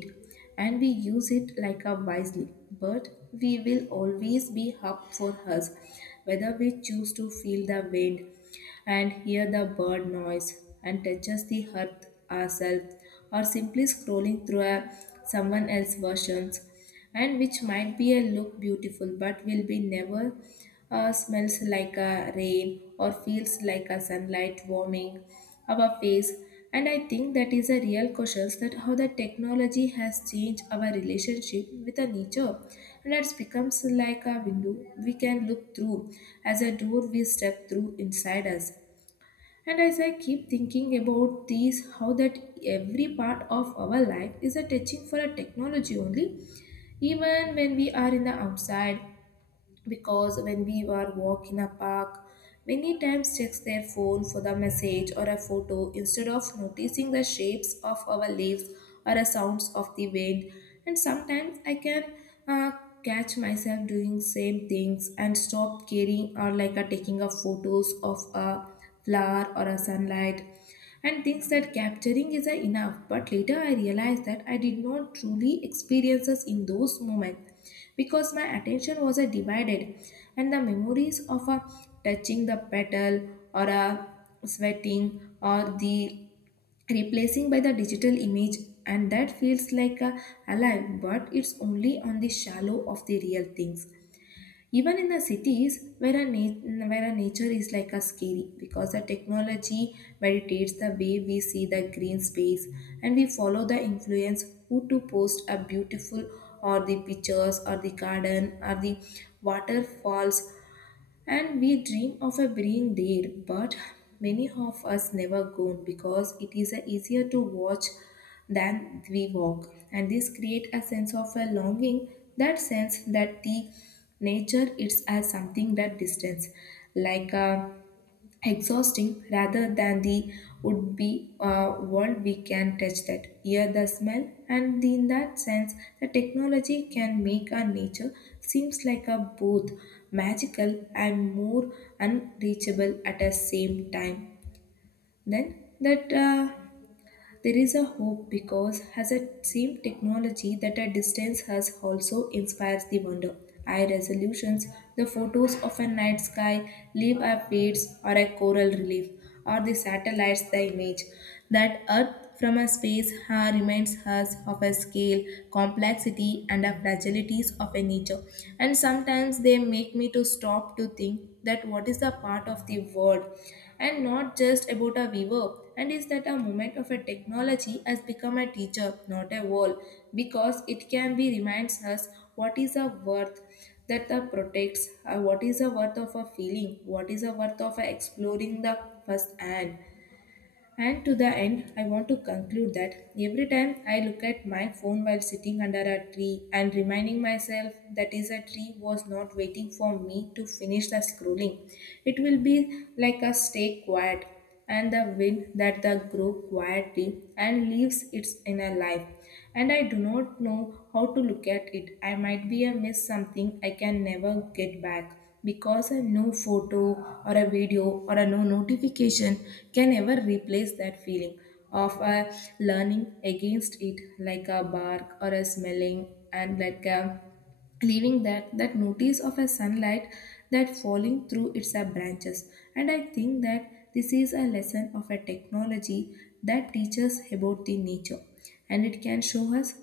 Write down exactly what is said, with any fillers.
and we use it like a wisely, but we will always be up for us whether we choose to feel the wind and hear the bird noise and touches the earth ourselves, or simply scrolling through a, someone else's versions, and which might be a look beautiful but will be never uh, smells like a rain or feels like a sunlight warming our face. And I think that is a real question, that how the technology has changed our relationship with the nature, and it becomes like a window we can look through, as a door we step through inside us. And as I keep thinking about these, how that every part of our life is a touching for a technology only, even when we are in the outside, because when we are walk in a park, many times checks their phone for the message or a photo instead of noticing the shapes of our leaves or the sounds of the wind. And sometimes I can uh, catch myself doing same things and stop caring, or like a taking of photos of a flower or a sunlight, and thinks that capturing is a enough. But later I realized that I did not truly experience us in those moments because my attention was a divided, and the memories of a touching the petal or a sweating or the replacing by the digital image, and that feels like a alive, but it's only on the shallow of the real things. Even in the cities where a, na- where a nature is like a scary, because the technology meditates the way we see the green space, and we follow the influence who to post a beautiful or the pictures or the garden or the waterfalls, and we dream of a being there, but many of us never go because it is a easier to watch than we walk. And this create a sense of a longing, that sense that the nature is as something that distance, like a exhausting rather than the would be uh, world we can touch that hear the smell. And in that sense the technology can make our nature seems like a both magical and more unreachable at the same time. Then that uh, there is a hope, because as a same technology that a distance has also inspires the wonder. High resolutions, the photos of a night sky, leave a fades or a coral relief, or the satellites the image. That Earth from a space uh, reminds us of a scale, complexity, and the fragilities of a nature. And sometimes they make me to stop to think that what is the part of the world, and not just about a weaver. And is that a moment of a technology has become a teacher, not a wall, because it can be reminds us what is a worth that the protects, uh, what is the worth of a feeling, what is the worth of a exploring the first hand. And to the end, I want to conclude that every time I look at my phone while sitting under a tree and reminding myself that is a tree was not waiting for me to finish the scrolling, it will be like a stay quiet and the wind that the grow quietly and leaves its inner life. And I do not know how to look at it. I might be a miss something I can never get back, because a no photo or a video or a no notification can ever replace that feeling of a learning against it, like a bark or a smelling, and like a leaving that that notice of a sunlight that falling through its uh, branches. And I think that this is a lesson of a technology that teaches about the nature, and it can show us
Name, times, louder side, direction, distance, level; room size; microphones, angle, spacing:
voice 1, 0.0-8.2 8.5-10.6 10.8-16.7 16.9-26.4 26.7-38.7 39.7-49.1 49.9-52.2 52.7-62.2 62.5-68.7 69.1-77.4 77.6-84.1 84.4-86.2 86.9-93.9 94.3-110.9 111.3-114.0 114.2-123.9 124.2-127.8 128.4-144.3 145.3-146.7 147.1-153.4 153.7-171.2 171.4-189.8 190.8-204.3 204.7-215.1 215.4-221.3 221.7-227.3 227.8-239.8, left 6 dB, 30° left, 0.6 m, -28 dB
27.5 x 19.5 x 2.7 m
cardioid pair, 90°, 30 cm